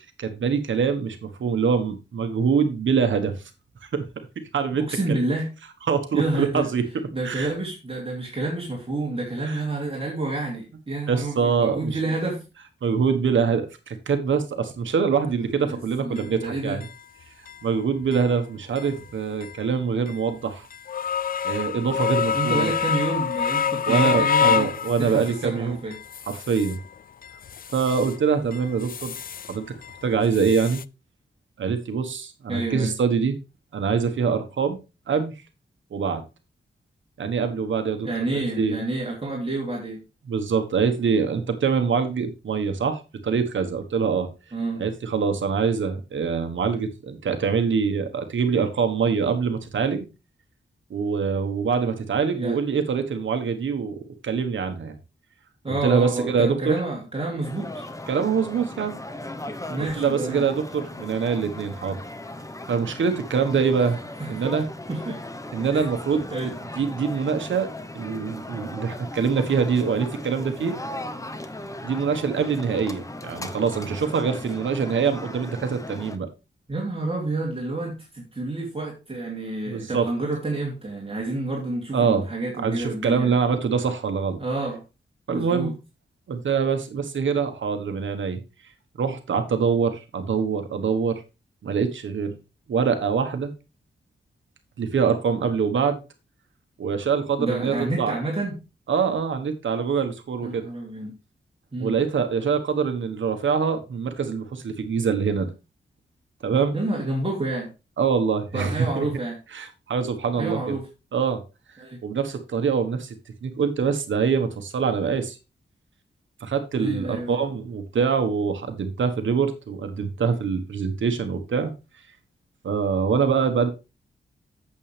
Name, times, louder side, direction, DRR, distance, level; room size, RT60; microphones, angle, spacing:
voice 1, 0.2-3.3 3.9-4.0 4.5-4.8 5.1-5.2 5.9-6.8 7.2-7.5 9.5-9.6 11.1-12.0 12.8-16.9 17.6-20.7 21.4-22.7 23.9-25.8 26.3-26.8 27.7-29.1 29.5-29.6 30.0-30.8 31.6-33.4 33.7-34.8 35.1-35.3 35.9-36.2 37.2-38.8 40.3-44.3 44.8-50.1 50.9-54.9 55.7-56.7 58.1-58.9 59.8-62.0 62.7-64.0 64.3-64.6 65.5-67.7 67.9-70.8 71.8-76.3 79.7-80.1 81.9-82.2 82.6-84.4 85.3-85.7 86.3-88.4 89.0-91.2 91.6-92.4 92.7-93.5 94.8-96.0 96.8-98.2 98.9-100.7 101.8-105.5 106.4-106.8 108.0-109.1 109.5-110.7 111.1-111.4 112.0-113.1 113.4-115.4 116.4-121.7 122.6-123.7, right 6 dB, 85° right, 7 dB, 1.4 m, -24 dB
voice 2, 4.8-5.5 6.1-6.6 7.1-12.4 15.6-16.8 22.3-24.7 25.0-26.0 32.5-32.9 38.0-40.0 44.5-44.8 52.3-52.6 55.6-57.9 59.7-60.4 63.6-63.7 64.2-64.6 64.9-65.2 66.3-66.5 76.7-83.3 84.4-84.8 85.3-85.7 97.4-98.5 100.4-101.1 101.7-101.9 106.7-107.7 108.5-109.4 110.4-110.8 111.8-112.0 116.8-117.4, right 2 dB, 30° right, -2 dB, 3.1 m, -29 dB
sound 1, 16.2-16.3 16.8-16.9 17.5-17.6 18.1-18.3 18.8-18.9 19.4-19.6 20.1-20.2 20.7-25.5 25.9-26.8 27.2-28.1 28.5-29.6 29.8-30.8, left 7 dB, 50° left, 0.4 m, -27 dB
sound 2, 57.4-76.2, left 1 dB, 15° left, 1.0 m, -37 dB
8.6 x 8.0 x 3.4 m, 0.28 s
cardioid pair, 70°, 19 cm